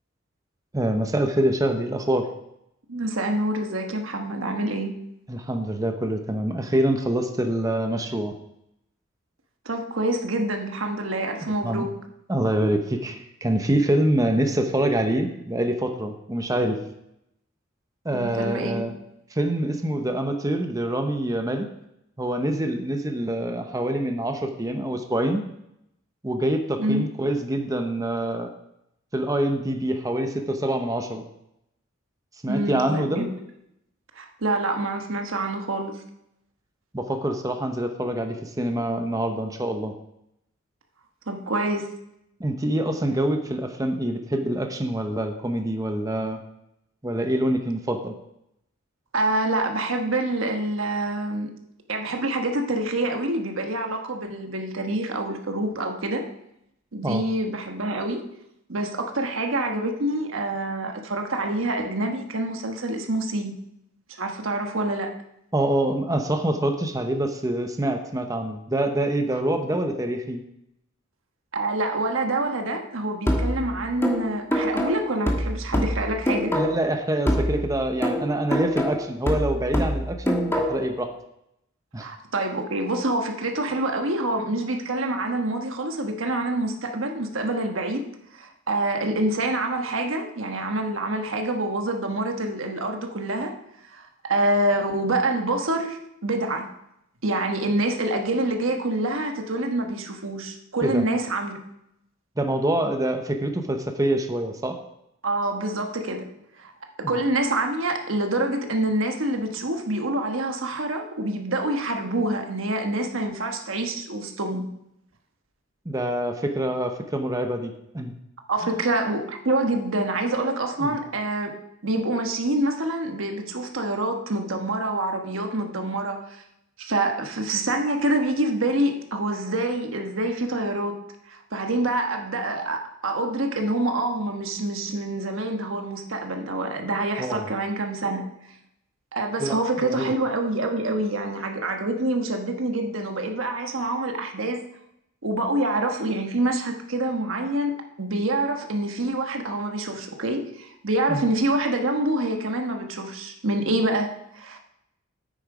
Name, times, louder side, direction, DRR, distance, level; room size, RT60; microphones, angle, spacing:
voice 1, 0.7-2.3 5.3-8.4 11.6-11.9 12.3-16.8 18.0-18.9 19.3-21.7 22.2-25.4 26.2-28.5 29.1-31.3 32.4-33.3 36.9-39.9 42.4-46.4 47.0-48.1 57.0-57.2 65.5-70.4 76.5-81.1 81.9-82.1 100.8-101.0 102.4-104.8 107.0-107.2 115.9-118.2 118.6-118.7 120.8-121.0 137.2-137.5 139.4-140.1 151.1-151.2, right 1 dB, 15° right, 5 dB, 0.8 m, -25 dB
voice 2, 2.9-4.9 9.6-11.9 18.1-18.9 26.8-27.0 32.5-33.3 34.1-36.0 41.3-41.9 49.1-51.5 51.9-56.2 56.9-58.2 58.7-63.5 64.2-65.1 71.5-76.5 82.0-88.0 88.3-93.5 93.9-96.7 97.2-101.6 105.2-106.3 106.6-106.7 107.0-114.6 118.5-121.5 121.8-126.4 126.8-131.0 131.3-138.2 139.1-144.6 145.2-147.7 148.0-154.6, right 2 dB, 80° right, 4 dB, 1.3 m, -26 dB
sound 1, 73.3-76.9 77.3-80.9, equal, 10° left, 1.4 m, -25 dB
9.1 x 8.7 x 4.9 m, 0.80 s
head